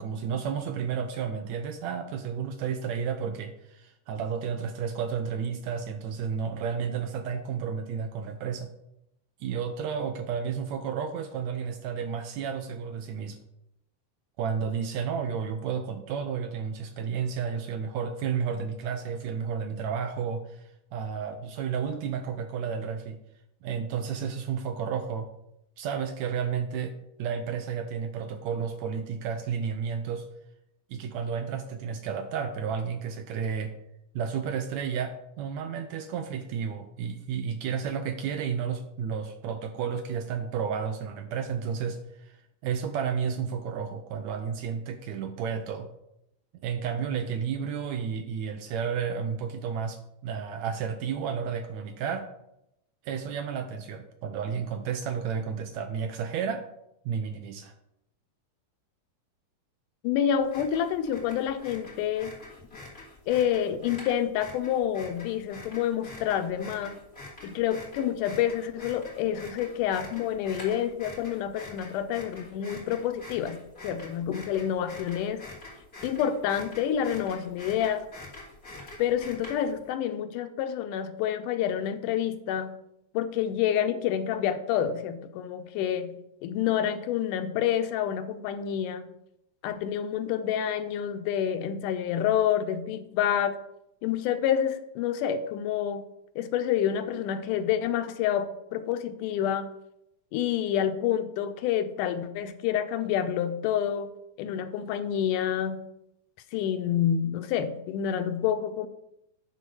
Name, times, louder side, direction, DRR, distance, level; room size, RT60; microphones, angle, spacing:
voice 1, 0.0-8.7 9.4-13.4 14.4-23.2 23.6-25.3 25.8-26.9 27.2-30.3 30.9-33.7 34.2-42.4 42.6-45.9 46.6-50.0 50.2-52.3 53.0-56.6 57.1-57.7, right 7 dB, 80° right, 7 dB, 1.7 m, -32 dB
voice 2, 60.0-62.3 63.3-67.0 67.4-73.6 73.8-75.4 76.0-78.1 79.0-82.8 83.1-86.2 86.4-89.1 89.6-93.6 94.0-96.0 96.4-99.7 100.3-104.1 104.4-105.9 106.5-108.9, left 9 dB, 85° left, 9 dB, 2.2 m, -28 dB
sound 1, 60.4-79.9, left 2 dB, 20° left, 3.2 m, -46 dB
9.8 x 4.1 x 6.2 m, 0.82 s
omnidirectional pair, 3.6 m